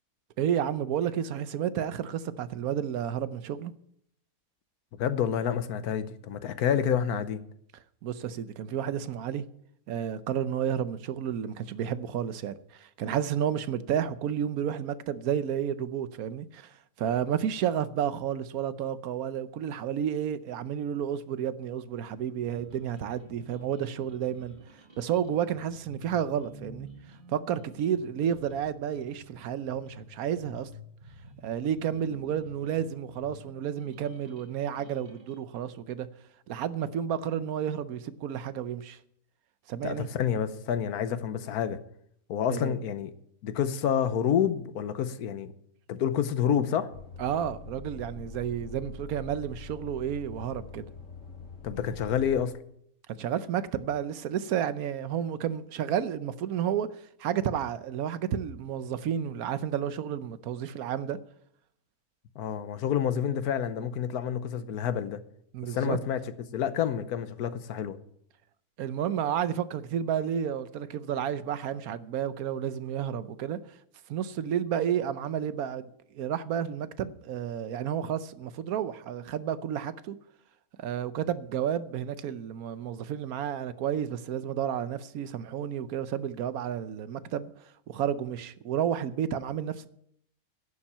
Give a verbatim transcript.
ايه يا عم، بقول لك ايه، صحيح سمعت اخر قصه بتاعت الواد اللي هرب من شغله؟ بجد والله لا ما سمعتهاش دي. طب ما تحكيها لي كده واحنا قاعدين. بص يا سيدي، كان في واحد اسمه علي. آه قرر ان هو يهرب من شغله اللي ما كانش بيحبه خالص يعني. كان حاسس ان هو مش مرتاح، وكل يوم بيروح المكتب زي اللي ايه الروبوت، فاهمني؟ فما فيش شغف بقى خالص ولا طاقه، ولا كل اللي حواليه ايه عمالين يقولوا له اصبر يا ابني، اصبر يا حبيبي، الدنيا هتعدي، فاهم؟ هو ده الشغل دايما. بس هو جواه كان حاسس ان في حاجه غلط، فاهمني؟ فكر كتير ليه يفضل قاعد بقى يعيش في الحياه اللي هو مش مش عايزها اصلا. آه، ليه يكمل لمجرد انه لازم وخلاص، وانه لازم يكمل، وان هي عجله وبتدور وخلاص وكده. لحد ما في يوم بقى قرر ان هو يهرب ويسيب كل حاجه ويمشي. لا طب سامعني؟ ثانية بس، ثانية أنا عايز أفهم بس حاجة. هو ايه أصلا هي؟ يعني دي قصة هروب ولا قصة، يعني أنت بتقول قصة هروب صح؟ اه، راجل يعني زي زي ما بتقول كده، مل من الشغل وايه وهرب كده. طب ده كان شغال إيه أصلا؟ كان شغال في مكتب بقى، لسه لسه يعني، هو كان شغال المفروض ان هو حاجه تبع اللي هو حاجات الموظفين، واللي عارف انت اللي هو شغل التوظيف العام ده. أه ما شغل الموظفين ده فعلا ده ممكن يطلع منه قصص بالهبل ده. بس أنا ما بالظبط. سمعتش القصة، لا كمل كمل، شكلها قصة حلوة. المهم قعد يفكر كتير بقى، ليه قلت لك يفضل عايش بقى حياة مش عاجباه وكده، ولازم يهرب وكده. في نص الليل بقى ايه قام عمل ايه بقى؟ راح بقى في المكتب، آه يعني هو خلاص المفروض روح، خد بقى كل حاجته. آه وكتب جواب هناك للموظفين اللي معاه: انا كويس بس لازم ادور على نفسي، سامحوني وكده، وساب الجواب على المكتب. وخرج ومشي وروح البيت، قام عامل نفسه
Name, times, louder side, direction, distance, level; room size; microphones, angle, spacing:
voice 1, 0.4-3.7 8.0-9.4 9.9-24.5 25.0-26.9 27.3-30.7 31.4-36.1 36.5-39.0 39.7-40.1 42.5-42.8 47.2-50.8 53.1-61.2 65.5-66.0 68.8-73.6 74.1-80.2 80.8-87.5 87.9-89.9, right 9 dB, 80° right, 1.2 m, -31 dB
voice 2, 5.0-7.4 39.8-41.8 42.3-43.1 43.4-45.5 45.9-46.9 51.6-52.5 62.4-65.2 65.6-66.2 66.5-68.0, left 8 dB, 90° left, 1.3 m, -28 dB
sound 1, 22.5-35.4, left 1 dB, 35° right, 2.2 m, -50 dB
sound 2, 46.9-52.4, left 4 dB, 60° left, 1.7 m, -44 dB
11.0 x 7.3 x 8.7 m
omnidirectional pair, 1.5 m